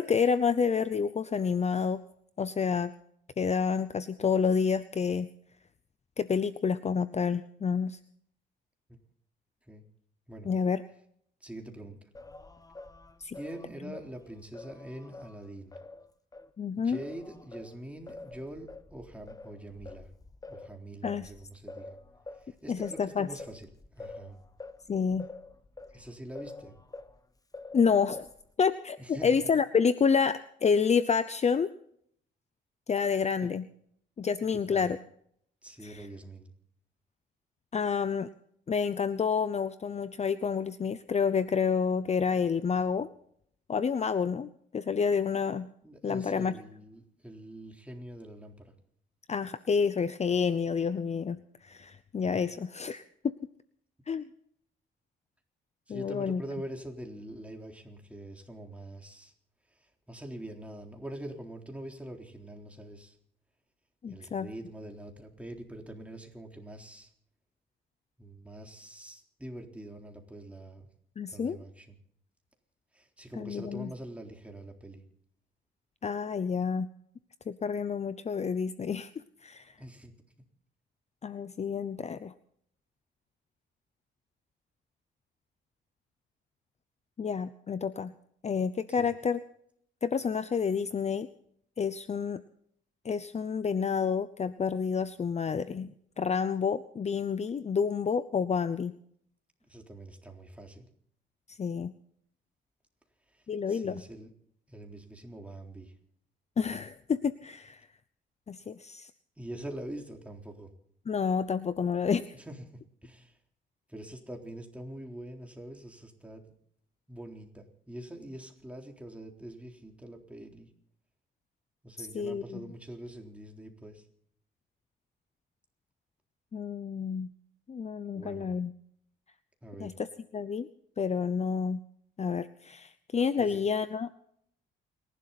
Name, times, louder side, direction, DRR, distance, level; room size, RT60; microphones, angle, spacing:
voice 1, 0.0-2.0 2.4-2.9 3.4-5.3 6.2-8.0 10.4-10.8 13.2-13.4 16.6-17.0 21.0-21.3 22.7-23.3 24.9-25.3 27.7-28.3 28.6-31.7 32.9-33.6 34.2-35.0 35.8-36.1 37.7-38.3 38.7-43.1 43.7-45.7 46.0-46.5 49.3-53.3 54.1-54.3 55.9-56.4 64.0-64.5 71.2-71.6 73.4-73.9 76.0-76.9 77.5-79.1 79.4-79.7 81.2-82.3 87.2-88.1 88.4-89.4 90.0-91.3 91.8-92.4 93.0-95.9 96.2-98.9 101.5-101.9 103.5-104.0 106.6-107.8 108.5-109.1 111.1-112.2 122.0-122.6 126.5-127.3 127.7-128.7 129.8-130.1 130.3-130.7 131.0-131.8 132.2-134.1, left 6 dB, 35° left, 14 dB, 0.7 m, -29 dB
voice 2, 11.4-12.0 13.4-15.7 16.7-20.1 20.5-22.0 22.4-24.4 25.9-26.8 29.0-29.5 33.4-33.5 34.5-34.9 35.6-36.5 45.8-48.7 55.9-59.3 59.7-63.2 64.1-67.1 68.2-70.9 71.3-72.0 72.9-75.0 79.8-80.1 88.9-89.1 99.7-100.9 103.3-104.3 104.7-105.9 109.4-110.7 112.3-113.4 113.9-116.4 117.1-120.7 121.8-124.0 128.1-128.5 129.6-129.9 133.4-133.6, right 1 dB, 5° right, 2 dB, 3.8 m, -44 dB
Singing, 12.1-16.5 16.9-27.2 27.5-28.5, left 3 dB, 20° left, 1.1 m, -47 dB
29.0 x 12.0 x 4.2 m, 0.67 s
cardioid pair, 90°, 20 cm